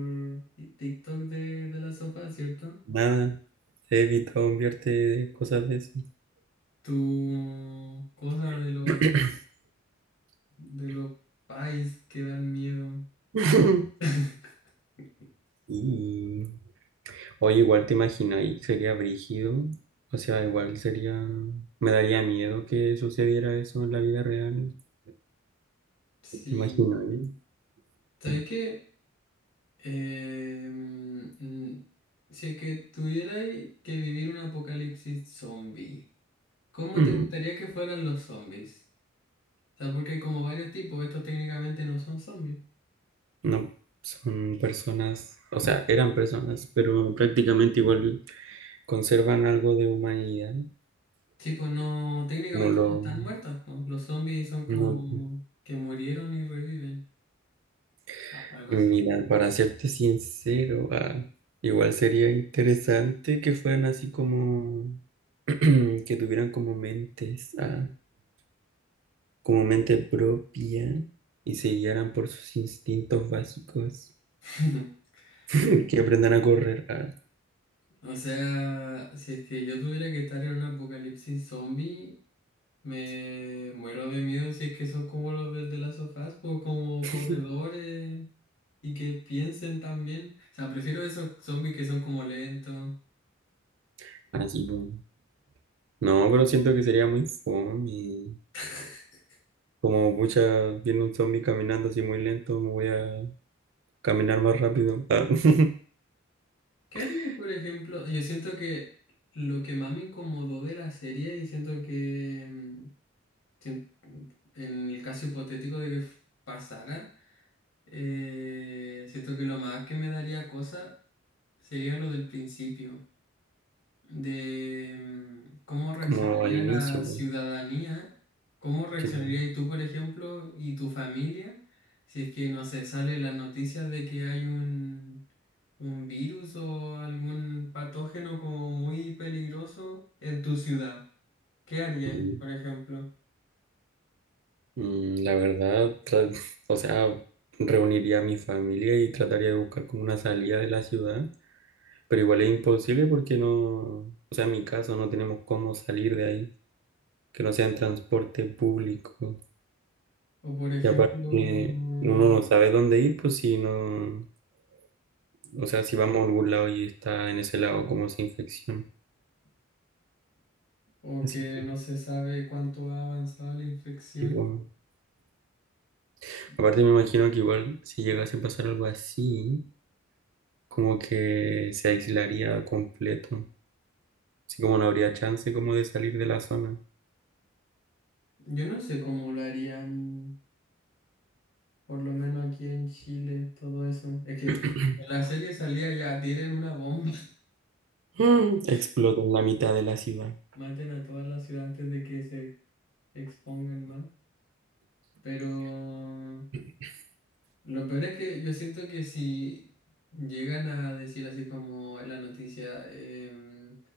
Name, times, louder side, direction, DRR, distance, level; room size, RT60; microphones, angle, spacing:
voice 1, 0.0-2.8 6.8-9.0 10.6-11.1 11.5-13.1 14.0-14.5 15.0-15.1 26.2-27.1 28.2-28.8 29.8-31.8 32.3-36.0 36.7-38.7 39.8-42.6 51.4-57.0 58.3-58.8 74.4-74.9 75.2-75.4 78.0-82.1 82.8-88.3 88.8-93.0 98.5-99.0 106.9-108.9 109.3-112.9 113.6-114.3 114.5-116.1 116.5-117.1 117.9-120.9 121.7-123.0 124.1-128.1 128.6-131.6 132.1-135.2 135.8-141.0 141.7-143.1 160.4-162.4 171.0-174.4 176.5-176.6 188.4-190.4 191.9-194.6 195.0-197.3 198.7-198.8 200.5-202.5 203.1-204.1 205.2-206.5 207.6-209.7 210.1-213.8, left 1 dB, 75° left, -1 dB, 1.3 m, -34 dB
voice 2, 2.9-3.4 3.9-6.0 8.9-9.4 13.3-13.9 15.7-16.6 17.1-19.8 20.1-24.7 26.3-27.3 28.3-28.4 36.9-37.3 43.4-43.7 44.0-45.2 45.5-50.7 52.5-53.3 54.7-55.2 58.1-61.3 61.6-65.0 65.5-67.9 69.5-71.0 71.5-74.0 75.5-77.1 87.0-87.4 94.0-95.0 96.0-98.4 99.8-103.3 104.0-105.8 106.9-107.1 126.1-127.2 129.0-129.4 142.1-142.4 144.8-147.2 147.6-151.3 152.1-156.5 157.3-159.4 160.8-161.7 162.0-164.3 165.5-168.8 171.2-171.3 174.2-174.6 176.2-179.7 180.7-183.5 184.6-186.8 194.5-195.0 198.2-200.3 206.5-206.9, right 6 dB, 70° right, 9 dB, 0.4 m, -25 dB
4.5 x 2.8 x 2.5 m, 0.43 s
head